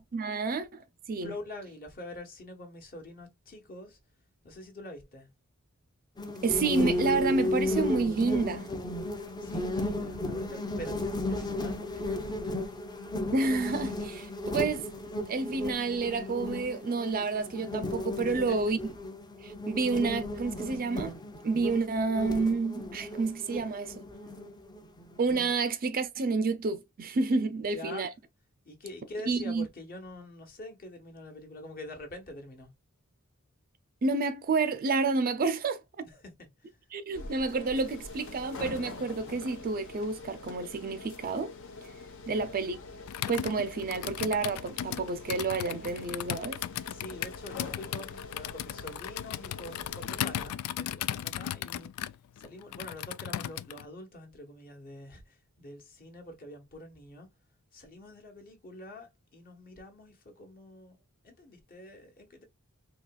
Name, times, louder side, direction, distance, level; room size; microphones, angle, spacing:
voice 1, 0.1-1.3 6.4-8.7 13.3-14.9 15.3-18.8 19.4-21.2 21.4-24.1 25.2-28.1 29.3-29.7 34.0-36.1 36.9-41.5 42.3-42.8 43.3-46.6, right 3 dB, 40° right, 0.5 m, -29 dB
voice 2, 1.2-4.0 4.4-5.3 9.4-12.8 18.2-18.6 27.5-28.1 28.6-32.7 36.1-36.3 36.6-36.8 42.1-42.5 46.9-52.1 52.3-57.3 57.7-62.4, left 1 dB, 40° left, 1.2 m, -46 dB
sound 1, 6.2-25.5, left 1 dB, 20° left, 0.7 m, -34 dB
sound 2, 37.2-50.5, left 3 dB, 60° left, 0.9 m, -45 dB
Computer keyboard, 43.1-53.9, left 11 dB, 85° left, 0.3 m, -36 dB
4.1 x 2.9 x 2.3 m
head